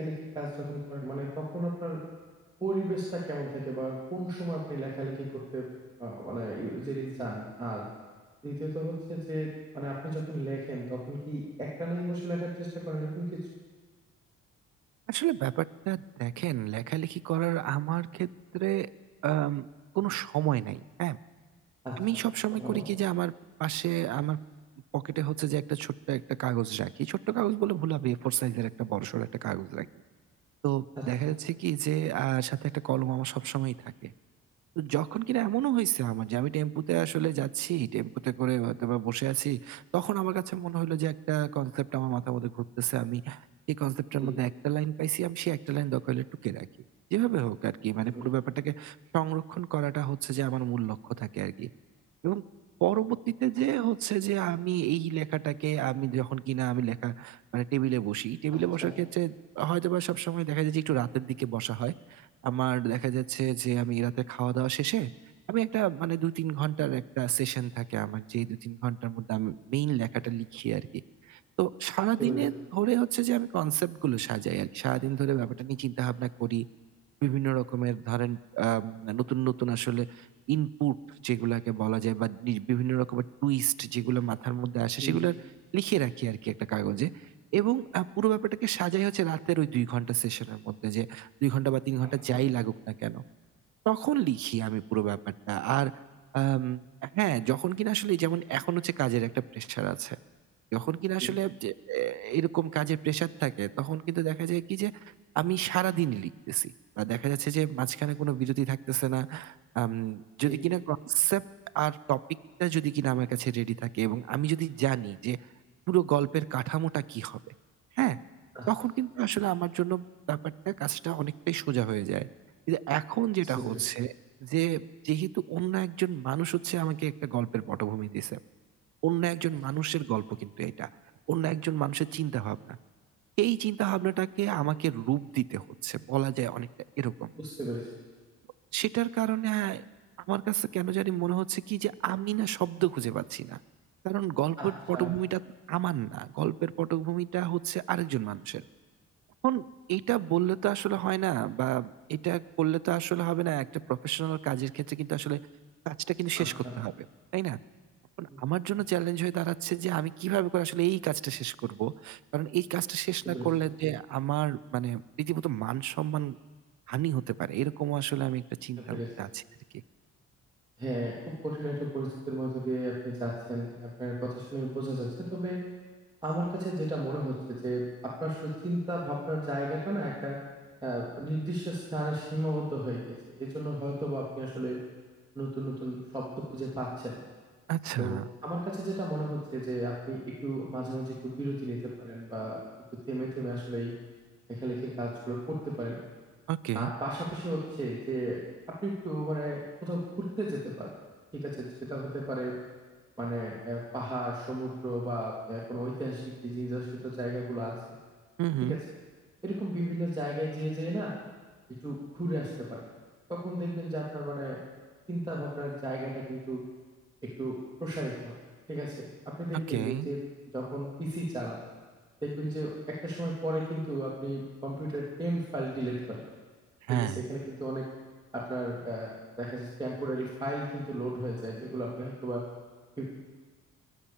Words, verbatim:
লেখালেখির কাজ যখন করেন মানে তখন আপনার পরিবেশটা কেমন থাকে বা কোন সময় আপনি লেখালেখি করতে আ মানে ইউজুয়ালি চান? আর দ্বিতীয়ত হচ্ছে যে মানে আপনি যখন লেখেন তখন কি একটানাই বসে লেখার চেষ্টা করেন এরকম কিছু? আসলে ব্যাপারটা দেখেন, লেখালেখি করার আমার ক্ষেত্রে আম কোনো সময় নাই। হ্যাঁ? আমি আচ্ছা, সবসময় করি কি যে আমার পাশে আমার পকেটে হচ্ছে যে একটা ছোট্ট একটা কাগজ রাখি। ছোট্ট কাগজ বলে ভুল হবে, এ ফোর সাইজের একটা বড়সড় একটা কাগজ রাখি। তো আচ্ছা, দেখা যাচ্ছে কি যে আ সাথে একটা কলম আমার সবসময়ই থাকে। তো যখন কিনা এমনও হইছে আমার যে আমি টেম্পুতে আসলে যাচ্ছি, টেম্পুতে করে হয়তোবা বসে আছি। তখন আমার কাছে মনে হইলো যে একটা কনসেপ্ট আমার মাথার মধ্যে ঘুরতেছে। আমি এই কনসেপ্টের হুম, মধ্যে একটা লাইন পাইছি, আমি সেই একটা লাইন দরকার হলে টুকে রাখি। যেভাবে হোক আরকি, মানে হুম, পুরো ব্যাপারটাকে সংরক্ষণ করাটা হচ্ছে যে আমার মূল লক্ষ্য থাকে আরকি। এবং পরবর্তীতে যে হচ্ছে যে আমি এই লেখাটাকে আমি যখন কিনা আমি লেখা মানে টেবিলে বসি, টেবিলে আচ্ছা, বসার ক্ষেত্রে হয়তোবা সবসময় দেখা যায় যে একটু রাতের দিকে বসা হয়। আমার দেখা যাচ্ছে যে আমি রাতে খাওয়া-দাওয়া শেষে আমি একটা মানে দুই তিন ঘন্টার একটা সেশন থাকে আমার। যে দুই তিন ঘন্টার মধ্যে আমি মেইন লেখাটা লিখি আরকি। তো হুম, সারাদিনে ধরে হচ্ছে যে আমি কনসেপ্ট গুলো সাজাই আরকি। সারাদিন ধরে ব্যাপারটা নিয়ে চিন্তাভাবনা করি। বিভিন্ন রকমের ধরেন আম নতুন, নতুন আসলে ইনপুট যেগুলাকে বলা যায় বা নি বিভিন্ন রকমের টুইস্ট যেগুলো মাথার মধ্যে আসে জি, সেগুলো লিখে রাখি আরকি একটা কাগজে। এবং আ পুরো ব্যাপারটাকে সাজাই হচ্ছে রাতের ওই দুই ঘন্টা সেশনের মধ্যে, যে দুই ঘন্টা বা তিন ঘন্টা যাই লাগুক না কেন। তখন লিখি আমি পুরো ব্যাপারটা। আর আম হ্যাঁ, যখন কিনা আসলে যেমন এখন হচ্ছে কাজের একটা প্রেশার আছে। যখন কিনা জি, আসলে যে এ এরকম কাজের প্রেশার থাকে, তখন কিন্তু দেখা যায় কি যে আমি সারাদিনই লিখতেছি। বা দেখা যাচ্ছে যে মাঝখানে কোনো বিরতি থাকতেছে না। আম জি, যদি কিনা কনসেপ্ট আর টপিকটা যদি কিনা আমার কাছে রেডি থাকে এবং আমি যদি জানি যে পুরো গল্পের কাঠামোটা কি হবে, হ্যাঁ? তখন আচ্ছা, কিন্তু আসলে আমার জন্য ব্যাপারটা কাজটা অনেকটাই সোজা হয়ে যায়। কিন্তু এখন যেটা বুঝতে পেরেছি। হচ্ছে যে, যেহেতু অন্য একজন মানুষ হচ্ছে আমাকে একটা গল্পের পটভূমি দিছে। অন্য একজন মানুষের গল্প কিন্তু এটা। অন্য একজন মানুষের চিন্তাভাবনা। এই চিন্তাভাবনাটাকে আমাকে রূপ দিতে হচ্ছে। বলা যায় অনেকটা এরকম। বুঝতে পেরেছি। সেটার কারণে আ আমার কাছে কেন জানি মনে হচ্ছে কি যে আমি না শব্দ খুঁজে পাচ্ছি না। কারণ গল্পের আচ্ছা, পটভূমিটা আমার না। গল্পের পটভূমিটা হচ্ছে আরেকজন মানুষের। এখন এইটা বললে তো আসলে হয় না, বা এটা করলে তো আসলে হবে না। একটা প্রফেশনাল কাজের ক্ষেত্রে কিন্তু আসলে কাজটা কিন্তু শেষ আচ্ছা, করতে হবে। তাই না? এখন আমার জন্য চ্যালেঞ্জ হয়ে দাঁড়াচ্ছে যে আমি কিভাবে করে আসলে এই কাজটা শেষ করব? কারণ এই কাজটা শেষ বুঝতে না পেরেছি। করলে যে আমার মানে রীতিমতো মান-সম্মান হানি হতে পারে। এরকমও আসলে আমি একটা বুঝতে চিন্তার মধ্যে পেরেছি। আছি আরকি। হ্যাঁ, খুব কঠিন একটা পরিস্থিতির মধ্য দিয়ে আপনি যাচ্ছেন। আপনার কথা শুনে বোঝা যাচ্ছে। তবে আমার কাছে যেটা মনে হচ্ছে যে, আপনার আসলে চিন্তা ভাবনার জায়গাটা না একটা আ নির্দিষ্ট স্থানে সীমাবদ্ধ হয়ে গেছে। এজন্য হয়তোবা আপনি আসলে নতুন, নতুন শব্দ খুঁজে পাচ্ছেন না। আচ্ছা। তো আমার কাছে যেটা মনে হচ্ছে যে, আপনি একটু মাঝে, মাঝে একটু বিরতি নিতে পারেন বা একটু থেমে, থেমে আসলে এই লেখালেখির কাজগুলো করতে পারেন। ওকে। আর পাশাপাশি হচ্ছে যে আপনি একটু মানে কোথাও ঘুরতে যেতে পারেন। ঠিক আছে? সেটা হতে পারে মানে অ্যা পাহাড়, সমুদ্র বা অ্যা কোনো ঐতিহাসিক যে নিদর্শিত জায়গাগুলো আছে। হু, হু। ঠিক আছে? এরকম বিভিন্ন জায়গায় যেয়ে, যেয়ে না একটু ঘুরে আসতে পারেন। তখন দেখবেন যে আপনার মানে চিন্তা ভাবনার জায়গাটা কিন্তু একটু প্রসারিত হয়। ঠিক আছে? আপনি দেখবেন ওকে। এই যে যখন পিসি চালান, দেখবেন যে একটা সময় পরে কিন্তু আপনি কম্পিউটার টেম্প ফাইল ডিলিট করেন। ঠিক হ্যাঁ। আছে? এখানে কিন্তু অনেক আপনার আ দেখা যাচ্ছে টেম্পোরারি ফাইল কিন্তু লোড হয়ে যায় যেগুলো আপনি হয়তোবা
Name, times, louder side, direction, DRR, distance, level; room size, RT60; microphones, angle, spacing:
voice 1, 0.0-2.0 2.6-5.7 6.0-7.9 8.4-13.4 21.8-22.0 22.5-22.8 31.2-31.3 44.2-44.3 48.1-48.3 58.8-58.9 72.2-72.4 85.0-85.1 92.3-92.4 101.2-101.3 110.5-110.6 118.5-118.7 123.5-123.8 137.4-137.9 144.6-144.7 144.9-145.1 156.4-156.7 158.3-158.4 163.2-163.4 168.8-169.1 170.8-171.1 171.4-175.6 176.2-180.4 180.8-184.8 185.3-187.2 188.0-188.1 188.4-192.6 193.1-193.9 194.5-195.9 196.7-198.4 198.7-200.9 201.3-202.6 203.2-208.0 208.6-208.8 209.4-211.1 211.8-212.8 213.3-214.6 215.1-216.6 217.2-218.4 218.7-220.2 220.5-221.6 222.2-226.2 226.9-227.9 228.3-232.4 233.0-233.1, right 1 dB, 15° right, -6 dB, 3.1 m, -34 dB
voice 2, 15.1-18.9 19.2-19.7 19.9-21.2 22.0-23.3 23.6-24.4 24.9-29.9 30.6-34.1 34.8-46.7 47.1-51.7 52.2-52.4 52.8-65.1 65.5-71.0 71.3-76.7 77.2-81.0 81.2-85.4 85.7-87.1 87.5-93.2 93.9-95.9 96.3-100.2 100.7-111.4 111.7-112.2 112.6-115.4 115.9-117.4 118.0-118.2 118.7-122.3 122.7-124.1 124.4-128.4 129.0-130.9 131.3-132.8 133.4-136.7 137.0-137.3 138.7-139.8 140.3-143.6 144.0-145.4 145.7-148.6 149.4-155.4 155.9-157.1 157.3-157.6 158.2-166.4 166.9-169.4 187.7-188.2 196.5-196.9 208.4-208.8 219.5-220.1 226.9-227.2, right 15 dB, 70° right, 20 dB, 0.5 m, -29 dB
21.5 x 7.4 x 7.0 m, 1.4 s
cardioid pair, 90°, 30 cm